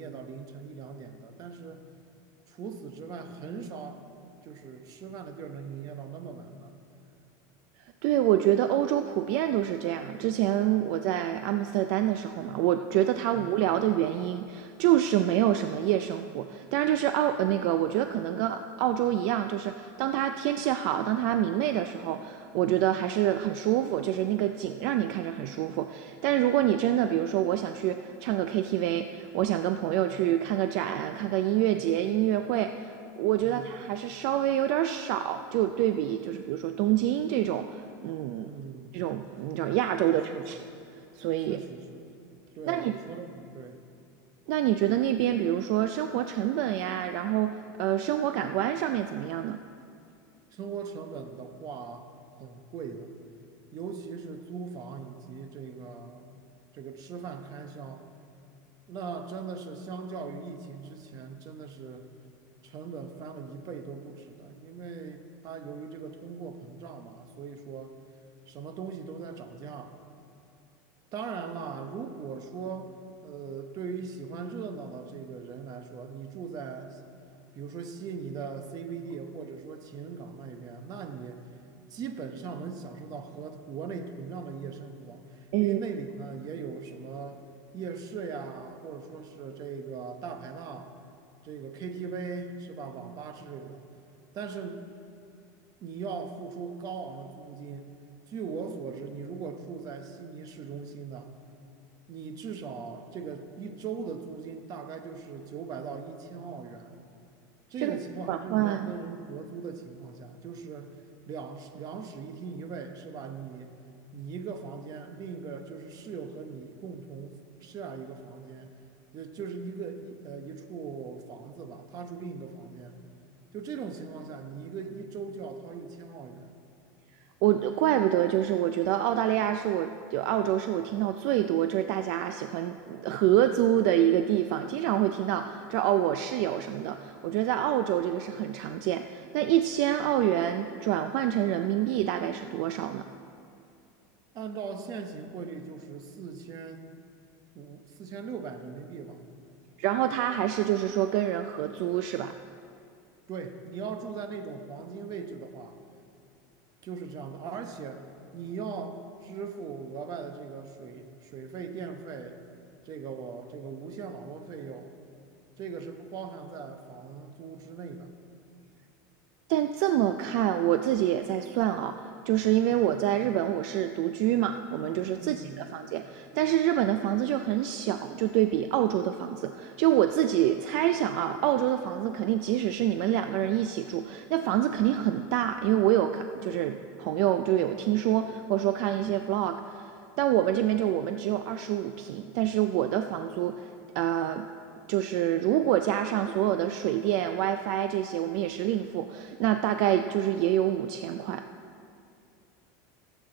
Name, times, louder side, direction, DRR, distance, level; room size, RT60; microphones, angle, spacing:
voice 1, 0.0-1.8 2.5-4.0 4.4-6.7 13.3-13.7 30.1-30.3 31.7-31.9 33.4-33.7 38.3-38.9 40.0-40.7 41.5-42.1 42.5-43.8 50.5-52.1 52.4-53.2 53.7-56.3 56.7-58.0 58.9-62.1 62.6-68.0 68.5-70.0 71.1-72.9 73.2-77.0 77.5-81.4 81.9-87.5 87.7-90.9 91.4-93.8 94.3-94.8 95.8-97.9 98.3-101.3 102.1-107.0 107.7-111.0 111.3-113.7 114.1-118.8 119.1-123.0 123.5-126.5 144.3-146.9 147.5-149.2 153.3-155.8 156.8-158.0 158.3-162.4 162.8-164.9 165.6-168.1 175.2-175.7, right 5 dB, 40° right, 7 dB, 0.9 m, -40 dB
voice 2, 8.0-38.5 38.9-40.6 41.2-41.6 42.7-43.0 44.5-49.6 85.5-85.8 107.8-108.0 108.3-108.9 127.4-143.1 149.8-152.3 169.5-193.7 194.0-194.5 194.9-201.4, right 12 dB, 60° right, 9 dB, 0.4 m, -27 dB
16.0 x 8.1 x 3.9 m, 2.4 s
supercardioid pair, 140°, 10 cm